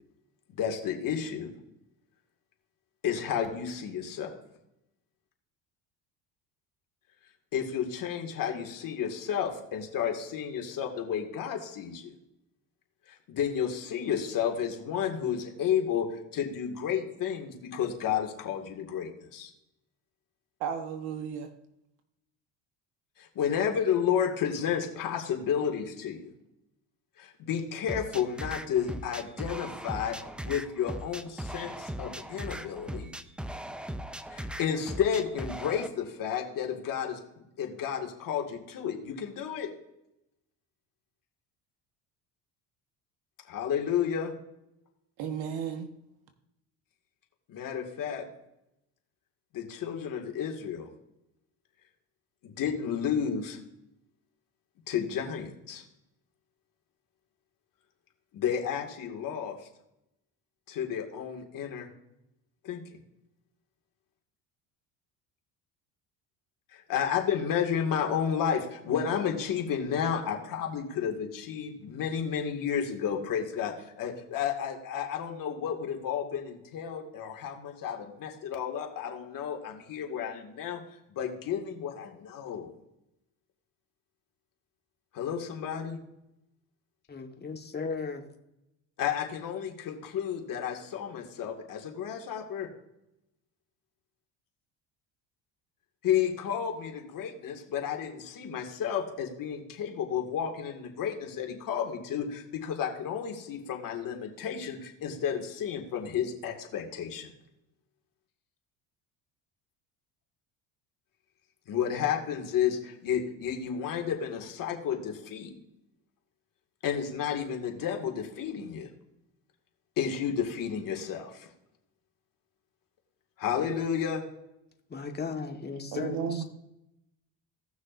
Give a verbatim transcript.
that's the issue, is how you see yourself. If you change how you see yourself and start seeing yourself the way God sees you, then you'll see yourself as one who's able to do great things because God has called you to greatness. Hallelujah. Whenever the Lord presents possibilities to you, be careful not to identify with your own sense of inability. Instead, embrace the fact that if God is if God has called you to it, you can do it. Hallelujah. Amen. Matter of fact, the children of Israel didn't lose to giants. They actually lost to their own inner thinking. I've been measuring my own life. What I'm achieving now, I probably could have achieved many, many years ago, praise God. I, I, I don't know what would have all been entailed or how much I would have messed it all up. I don't know. I'm here where I am now, but giving what I know. Hello, somebody? Yes, sir. I, I can only conclude that I saw myself as a grasshopper. He called me to greatness, but I didn't see myself as being capable of walking in the greatness that he called me to because I could only see from my limitation instead of seeing from his expectation. What happens is you, you, you wind up in a cycle of defeat, and it's not even the devil defeating you. It's you defeating yourself. Hallelujah. My God. Yes, sir.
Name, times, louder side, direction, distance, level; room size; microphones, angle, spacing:
voice 1, 0.6-1.5 3.0-4.3 7.5-12.1 13.1-16.1 16.3-19.5 23.2-26.3 27.2-30.2 30.4-33.1 34.3-39.7 43.5-44.3 47.5-48.2 49.5-50.9 52.4-53.6 54.9-55.8 58.3-59.6 60.7-61.9 62.6-62.8 66.7-80.8 81.1-82.7 85.1-86.0 89.0-92.7 96.0-107.3 111.7-115.5 116.8-118.9 120.0-121.5 123.4-124.2, left 8 dB, 55° left, 2.0 m, -31 dB
voice 2, 20.6-21.5 45.2-45.9 125.9-126.4, right 8 dB, 75° right, 1.2 m, -33 dB
sound 1, 27.9-35.9, right 1 dB, 5° right, 0.4 m, -39 dB
voice 3, 87.1-88.2 124.9-126.4, left 4 dB, 25° left, 1.5 m, -36 dB
17.5 x 6.3 x 2.6 m
supercardioid pair, 95°, 38 cm